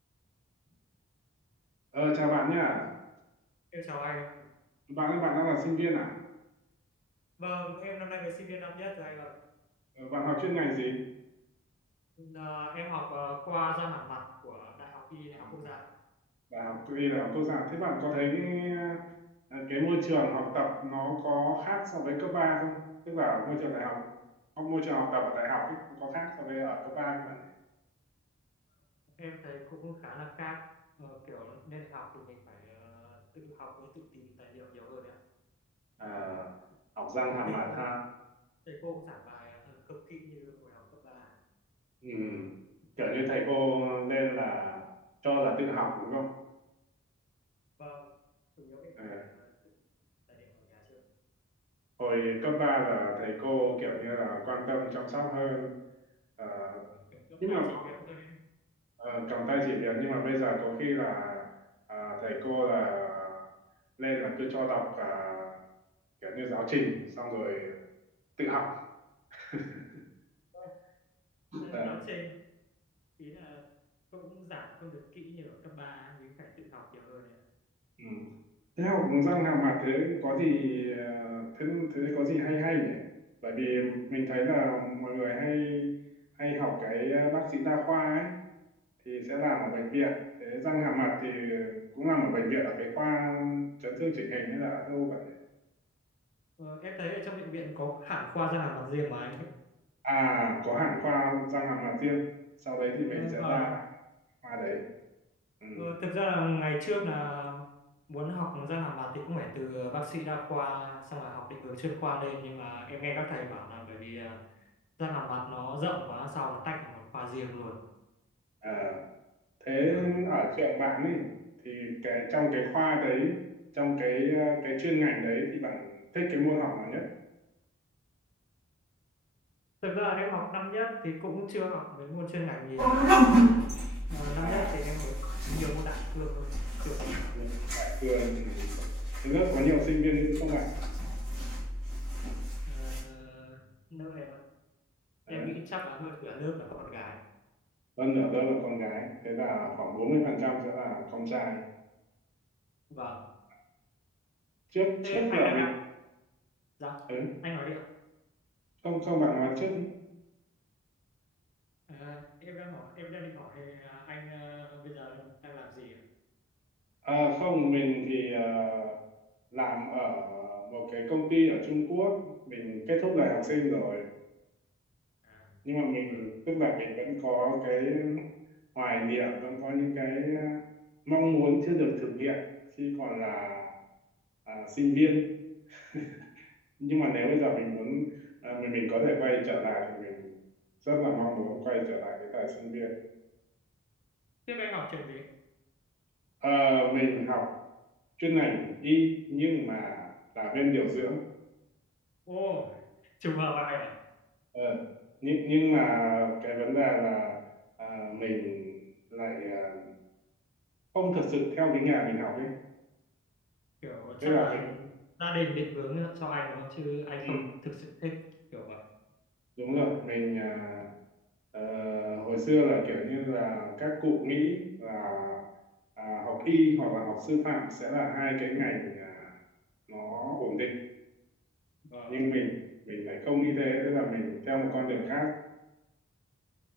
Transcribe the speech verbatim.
Ờ, chào bạn nhá. Em chào anh. Bạn bạn đang là sinh viên à? Vâng, em năm nay là sinh viên năm nhất rồi anh ạ. Ờ, bạn học chuyên ngành gì? Ờ, em học ờ, khoa răng hàm mặt của Đại học Y Đại học Quốc gia. Đại học tôi Đại học Quốc gia. Thế bạn có thấy ờ, cái môi trường học tập nó có khác so với cấp ba không? Tức là môi trường đại học, hoặc môi trường học tập ở đại học ấy, có khác so với ở cấp ba không bạn? Em thấy cũng khá là khác. Ờ, kiểu lên học thì mình phải ờ, tự học với tự tìm tài liệu nhiều hơn ạ. À, học răng hàm Thầy mặt ha. cô thầy cô cũng giảng bài thật cực kỳ như hồi học cấp ba. Ừ. Kiểu như thầy cô nên là cho là tự học đúng không? Vâng, chủ yếu mình Ờ. phải ờ, tự tài liệu ở nhà trước. Hồi cấp ba là thầy cô kiểu như là quan tâm chăm sóc hơn. Ờ, Kiểu cầm nhưng tay mà chỉ việc thôi. Ờ, cầm tay chỉ việc, nhưng mà bây giờ có khi là à, thầy cô là lên là cứ cho đọc cả kiểu như giáo trình xong rồi tự học. Vâng, ờ, giáo Ờ, trình ý là cũng giảng không được kỹ như ở cấp ba, mình phải tự học nhiều hơn ạ. ừ. Thế học răng hàm mặt thế có gì ờ, thế, thế có gì hay hay nhỉ? Bởi vì mình thấy là mọi người hay hay học cái ờ, bác sĩ đa khoa ấy thì sẽ làm ở bệnh viện. Thế răng hàm mặt thì cũng làm ở bệnh viện ở cái khoa chấn thương chỉnh hình hay là ở đâu vậy? Ờ, em thấy ở trong bệnh viện có hẳn khoa răng hàm mặt riêng mà anh. À, có hẳn khoa răng hàm mặt riêng, sau đấy thì mình Ờ, sẽ ra vâng. khoa đấy. Ừ. Ờ, thực ra là ngày trước là muốn học răng hàm mặt thì cũng phải từ bác sĩ đa khoa xong rồi học định hướng chuyên khoa lên, nhưng mà em nghe các thầy bảo là bởi vì à, răng hàm mặt nó rộng quá, sau nó tách thành một khoa riêng luôn. À, thế Vâng. ở trường bạn ấy thì cái trong cái khoa đấy, trong cái ờ, cái chuyên ngành đấy thì bạn thích cái môn học nào nhất? Thực ra em học năm nhất thì cũng chưa học mấy môn chuyên ngành nhiều. Ờ, năm nhất thì em học nhiều môn đại cương thôi, chưa học nặng về. Đại trường thì thứ nhất có nhiều sinh viên nữ không bạn? Ờ, Nữ em ạ. Em Đấy. nghĩ chắc là hơn cửa nước là con gái. Hơn nửa đâu là con gái, thế là khoảng bốn mươi phần trăm sẽ là con trai. Vâng. Trước trước Thế anh giờ đang mình học. Dạ, ừ. anh nói đi ạ. không không bạn nói trước đi. À, em đang hỏi, em đang định hỏi à, anh à, bây giờ đang làm gì ạ? À, không, mình thì ờ, làm ở một cái công ty ở Trung Quốc, mình kết thúc đại học sinh rồi, À, nhưng mà mình tức là mình vẫn có cái hoài niệm, vẫn có những cái mong muốn chưa được thực hiện khi còn là à, sinh viên. Nhưng mà nếu bây giờ mình muốn à, mình mình có thể quay trở lại thì mình rất là mong muốn quay trở lại cái thời sinh viên. tiếp anh học trường gì? Ờ, mình học chuyên ngành y nhưng mà là bên điều dưỡng. Ồ, trùng hợp vậy à? Ờ, nhưng nhưng mà cái vấn đề là à, mình lại à, không thật sự theo cái nghề mình học ấy. Kiểu Thế chắc là là mình gia đình định hướng cho anh đúng không? Chứ anh không ừ, thực sự thích kiểu vậy. đúng rồi, mình à, ờ, hồi xưa là kiểu như là các cụ nghĩ là à, học y hoặc là học sư phạm sẽ là hai cái ngành à, nó ổn định, Vâng. nhưng mình mình lại không nghĩ thế, tức là mình theo một con đường khác.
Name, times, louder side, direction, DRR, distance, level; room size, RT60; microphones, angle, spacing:
voice 1, 1.9-2.9 4.9-6.1 10.0-11.1 15.3-15.8 16.5-19.0 19.5-22.8 23.1-24.1 24.6-27.4 36.0-36.5 37.0-38.0 42.0-42.5 43.0-44.9 45.2-46.3 49.0-49.2 52.0-55.7 56.4-56.8 57.4-57.8 59.0-61.4 61.9-63.5 64.0-65.6 66.2-67.8 68.4-68.8 69.3-70.0 71.5-72.0 78.0-78.3 78.8-83.0 83.4-85.9 86.4-88.3 89.1-90.1 90.4-95.3 100.0-102.2 102.7-103.8 104.4-104.9 105.6-105.9 118.6-119.0 119.6-121.3 121.6-123.4 123.7-127.0 134.4-134.7 137.3-137.5 137.7-138.8 139.2-140.7 145.3-145.5 148.0-151.6 154.7-155.6 157.1-157.3 158.8-159.9 167.0-169.0 169.5-172.2 172.5-174.0 175.6-178.2 178.8-180.6 181.1-182.4 182.8-183.8 184.5-185.3 185.7-186.5 186.8-188.1 188.4-190.3 190.9-193.0 196.4-197.5 198.2-200.1 200.3-201.2 204.5-204.8 205.2-207.4 207.8-208.8 209.1-209.9 210.9-212.5 214.2-214.6 217.2-217.4 219.6-220.9 221.5-225.4 226.0-229.4 229.9-230.7 232.1-232.5 232.8-235.3, equal, 35° right, -2 dB, 0.6 m, -30 dB
voice 2, 3.7-4.3 7.4-9.3 12.2-15.8 29.2-30.6 31.0-35.1 37.5-37.9 38.7-41.3 47.8-48.1 48.6-49.5 50.4-51.0 56.9-58.4 70.5-70.7 71.6-72.3 73.2-73.6 74.1-77.3 96.6-99.5 103.1-103.8 105.8-107.6 108.1-114.5 115.0-117.8 119.9-120.0 129.8-133.3 134.1-135.1 135.5-136.5 136.8-137.3 142.7-143.6 143.9-144.4 145.3-147.2 153.0-153.2 155.0-155.6 156.8-156.9 157.4-157.8 161.9-166.0 175.3-175.6 176.1-176.2 194.5-195.2 202.3-202.7 203.2-203.9 213.8-214.9 215.2-218.2 218.5-218.8 231.9-232.2, left 2 dB, 40° left, 1 dB, 0.5 m, -37 dB
sound 1, 132.8-143.0, equal, 55° right, 1.3 m, -29 dB
5.0 x 2.6 x 2.2 m, 0.90 s
head